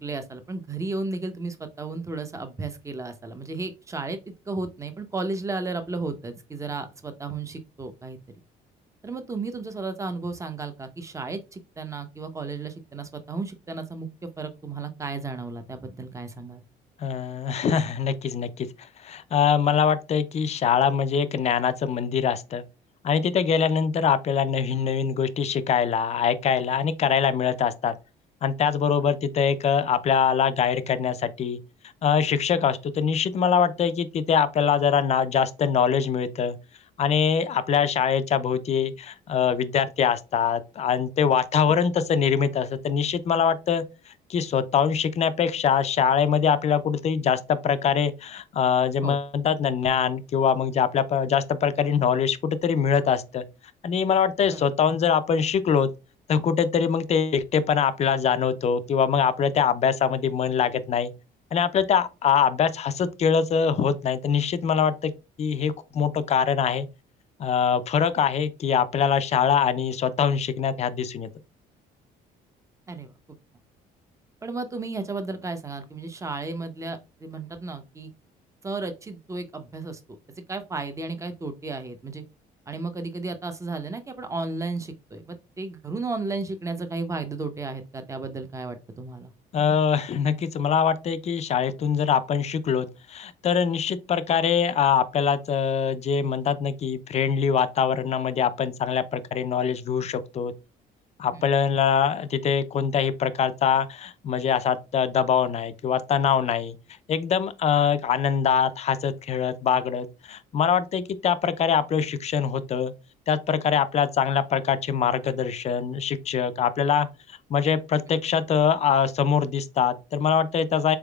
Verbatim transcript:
शिकले असाल, पण घरी येऊन देखील तुम्ही स्वतःहून थोडासा अभ्यास केला असाल. म्हणजे हे शाळेत इतकं होत नाही, पण कॉलेजला आल्यावर आपलं होतंच, की जरा स्वतःहून शिकतो काहीतरी. तर मग तुम्ही तुमचा स्वतःचा अनुभव सांगाल का, की शाळेत शिकताना किंवा कॉलेजला शिकताना स्वतःहून शिकतानाचा मुख्य फरक तुम्हाला काय जाणवला? त्याबद्दल काय सांगाल? अ, नक्कीच, नक्कीच. अ, मला वाटतंय की शाळा म्हणजे एक ज्ञानाचं मंदिर असतं आणि तिथे गेल्यानंतर आपल्याला नवीन-नवीन गोष्टी शिकायला, ऐकायला आणि करायला मिळत असतात. आणि त्याचबरोबर तिथे एक अ, आपल्याला गाईड करण्यासाठी अ, शिक्षक असतो. तर निश्चित मला वाटतंय की तिथे आपल्याला जरा ना जास्त नॉलेज मिळतं आणि आपल्या शाळेच्या भोवती अ, विद्यार्थी असतात आणि ते वातावरण तसं निर्मित असतं. तर निश्चित मला वाटतं की स्वतःहून शिकण्यापेक्षा शाळेमध्ये आपल्याला कुठेतरी जास्त प्रकारे अ, जे हो. म्हणतात ना ज्ञान किंवा मग जे आपल्या प जास्त प्रकारे नॉलेज कुठेतरी मिळत असतं आणि मला वाटतंय बरं. स्वतःहून जर आपण शिकलो, तर कुठेतरी मग ते एकटेपणा आपल्याला जाणवतो किंवा मग आपलं त्या अभ्यासामध्ये मन लागत नाही आणि आपलं त्या अ, अभ्यास हसत-खेळत अ, होत नाही. तर निश्चित मला वाटतं की हे खूप मोठं कारण आहे. अ, फरक आहे की आपल्याला शाळा आणि स्वतःहून शिकण्यात ह्यात दिसून येतो. अरे वाह! खूप छान. पण मग तुम्ही ह्याच्याबद्दल काय सांगाल, की म्हणजे शाळेमधल्या ते म्हणतात ना, की संरचित जो एक अभ्यास असतो, त्याचे काय फायदे आणि काय तोटे आहेत? म्हणजे आणि मग कधी-कधी आता असं झालं ना, की आपण ऑनलाईन शिकतोय. मग ते घरून ऑनलाईन शिकण्याचे काही फायदे तोटे आहेत का? त्याबद्दल काय वाटतं तुम्हाला? अ, नक्कीच मला वाटतंय की शाळेतून जर आपण शिकलो, तर निश्चित प्रकारे अ, आपल्यालाच अ, जे म्हणतात ना, की फ्रेंडली वातावरणामध्ये आपण चांगल्या प्रकारे नॉलेज घेऊ शकतो. हं, आपल्याला तिथे कोणत्याही प्रकारचा म्हणजे असा द दबाव नाही किंवा तणाव नाही. एकदम अ, आनंदात, हसत-खेळत, बागडत मला वाटतंय की त्याप्रकारे आपलं शिक्षण होतं. त्याचप्रकारे आपल्याला चांगल्या प्रकारचे मार्गदर्शन, शिक्षक आपल्याला म्हणजे प्रत्यक्षात अ, समोर दिसतात. तर मला वाटतंय त्याचा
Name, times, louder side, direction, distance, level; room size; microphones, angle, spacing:
voice 1, 0.0-8.2 9.0-16.6 32.6-32.7 49.0-49.2 54.5-54.7 72.9-73.1 74.4-78.1 78.6-80.2 80.5-82.2 82.7-89.3 101.3-101.5, right 3 dB, 20° right, 0.7 m, -33 dB
voice 2, 17.0-18.7 19.0-22.6 23.0-27.9 28.4-31.6 32.0-36.6 37.0-53.4 53.8-55.9 56.3-61.1 61.5-65.1 65.4-66.9 67.4-71.3 89.5-100.5 101.2-106.8 107.1-112.9 113.3-117.1 117.5-121.0, left 7 dB, 40° left, 0.5 m, -23 dB
3.9 x 3.5 x 2.3 m
cardioid pair, 110°, 17 cm